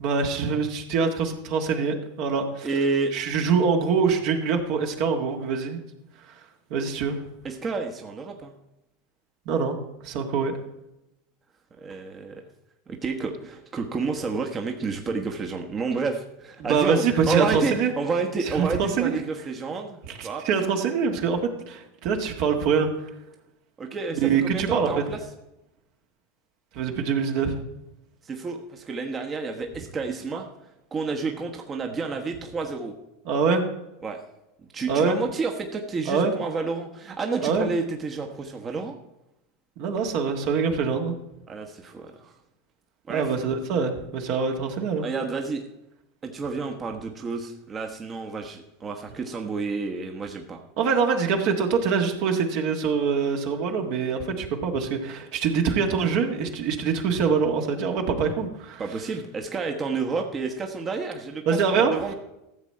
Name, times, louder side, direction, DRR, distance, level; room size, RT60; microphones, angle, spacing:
voice 1, 0.0-2.7 3.1-5.8 6.7-7.2 9.5-9.8 10.0-10.6 16.6-17.9 18.4-19.1 20.1-22.9 24.1-25.0 26.7-27.5 33.3-33.6 34.9-35.2 36.1-36.3 37.4-37.7 39.8-41.2 43.1-45.0 50.8-58.8 61.5-61.9, right 5 dB, 55° right, 3 dB, 1.7 m, -24 dB
voice 2, 2.6-3.1 7.4-8.5 11.8-12.4 12.9-20.0 20.2-20.4 23.8-25.2 28.2-30.4 30.9-32.9 34.0-34.2 34.7-38.9 41.5-42.3 43.1-43.3 45.0-45.6 46.2-50.6 58.8-62.1, right 4 dB, 25° right, 2 dB, 1.3 m, -30 dB
14.5 x 7.4 x 4.5 m, 0.89 s
hypercardioid pair, 85°, 0 cm